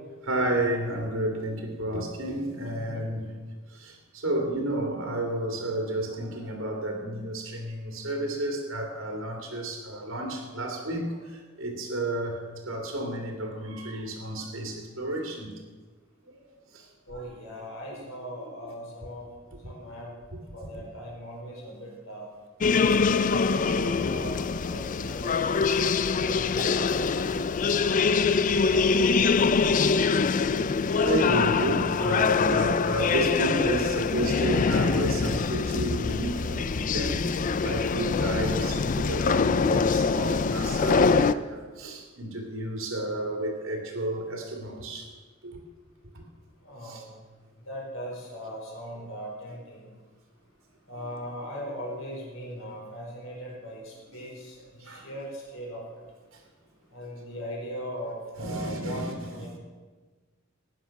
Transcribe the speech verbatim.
Hi, I'm good. Thank you for asking. And so, you know, I was uh, just thinking about that new streaming services that uh, launches uh, launched last week. It's uh, it's got so many documentaries on space exploration. Oh yeah, I saw uh, some of some ad for that. I'm always a bit uh, for our Lord Jesus Christ, your Son, who lives and reigns with you in the unity of the Holy Spirit, one God, forever and ever. Please be seated for our wedding. Interviews uh, with actual astronauts. Um, that does uh, sound uh, tempting. Uh, I've always been uh, fascinated by space, the sheer scale of it, and the idea of uh, what it might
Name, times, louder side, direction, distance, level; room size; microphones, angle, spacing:
voice 1, 0.2-3.3 3.7-15.5 16.7-17.3 18.4-18.5 19.5-19.7 20.7-20.8 25.4-25.5 30.1-30.2 31.0-45.1 45.4-45.6 46.1-46.2 46.8-47.0 54.1-54.3 54.6-55.1 56.3-56.4 58.4-59.4, right 1 dB, 85° right, 2.6 m, -31 dB
voice 2, 2.7-3.1 17.1-19.3 19.6-20.1 20.5-22.3 22.8-25.5 26.2-29.5 46.6-47.1 47.7-49.8 50.9-54.5 54.8-56.0 56.9-59.0 59.3-59.6, equal, 75° left, 4.5 m, -39 dB
Israel basilica agoniae domini, 22.6-41.3, left 5 dB, 40° left, 0.4 m, -24 dB
15.5 x 10.0 x 5.8 m
head